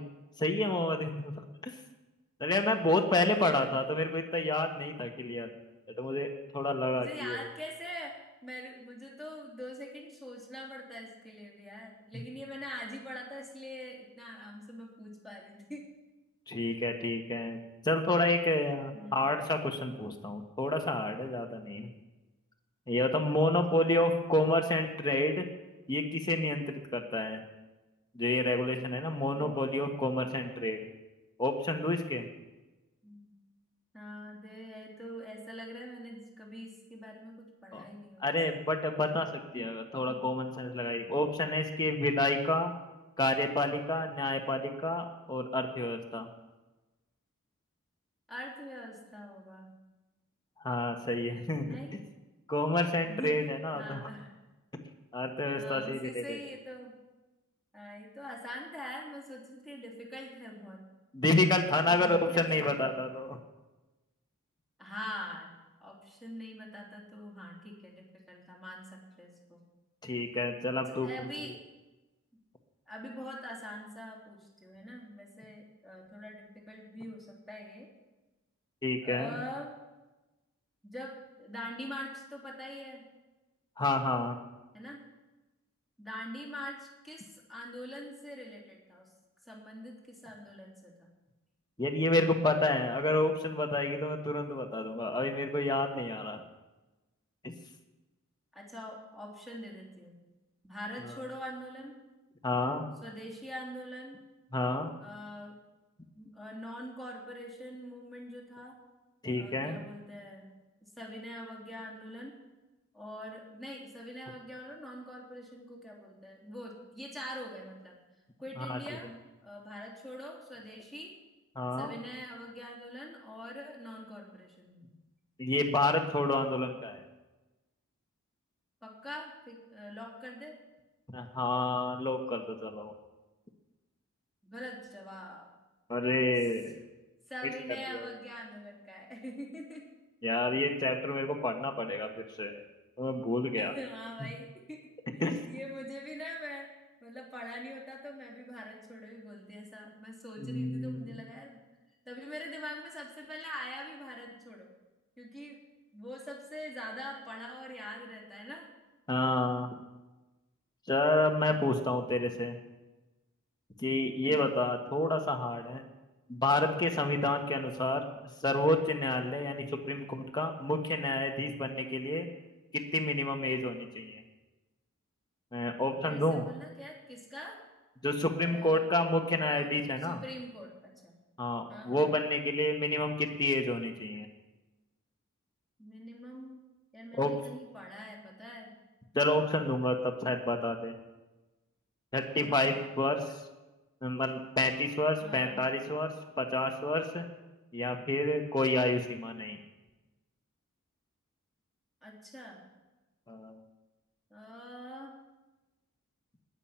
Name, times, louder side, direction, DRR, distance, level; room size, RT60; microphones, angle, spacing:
voice 1, 0.4-1.3 1.6-1.7 2.4-5.5 6.0-7.4 16.5-17.6 17.8-21.9 22.9-25.4 25.9-27.4 28.1-30.8 31.4-32.3 37.7-37.9 38.2-42.7 43.2-46.3 50.6-51.7 52.5-54.0 54.7-54.8 55.1-56.4 61.1-63.4 70.0-71.1 78.8-79.4 83.8-84.4 91.8-96.4 97.4-97.5 102.4-102.8 104.5-104.9 109.2-109.8 118.7-118.8 121.5-121.9 125.4-127.0 131.1-132.9 135.9-136.8 137.9-138.1 140.2-142.6 143.0-143.8 145.2-145.4 150.4-151.1 159.1-159.7 160.9-162.6 163.8-165.8 166.3-168.0 168.4-172.3 172.9-174.2 175.5-176.4 178.0-180.2 181.4-184.3 187.2-187.3 189.1-190.9 192.1-193.3 194.0-197.2 197.7-199.6 203.3-203.6, left 2 dB, 20° left, 5 dB, 1.3 m, -30 dB
voice 2, 3.2-3.8 6.9-15.9 18.9-19.3 23.4-24.1 29.3-29.5 33.0-33.3 33.9-38.4 39.6-39.7 40.1-40.2 48.3-49.8 51.6-52.0 53.1-53.3 53.7-54.4 55.6-57.0 57.7-60.9 61.9-63.0 64.8-69.6 70.9-71.6 72.9-77.9 79.0-79.7 80.8-83.0 84.7-85.0 86.0-89.1 89.5-91.1 98.5-100.2 100.6-102.0 103.0-104.2 105.0-105.5 106.1-108.8 109.4-110.5 110.8-112.4 112.9-118.0 118.4-119.1 119.4-121.1 121.8-125.0 128.8-130.6 134.4-135.5 136.2-136.3 137.3-139.9 143.6-144.9 145.1-151.6 152.0-154.7 155.2-155.6 155.9-158.7 164.2-164.5 169.9-170.1 176.1-177.6 178.4-178.9 179.3-179.7 180.0-181.1 181.7-182.1 185.8-186.6 186.9-188.7 192.4-192.7 195.2-195.6 202.0-202.6 204.3-205.1, equal, ahead, -3 dB, 3.1 m, -44 dB
20.0 x 9.1 x 5.8 m, 1.1 s
head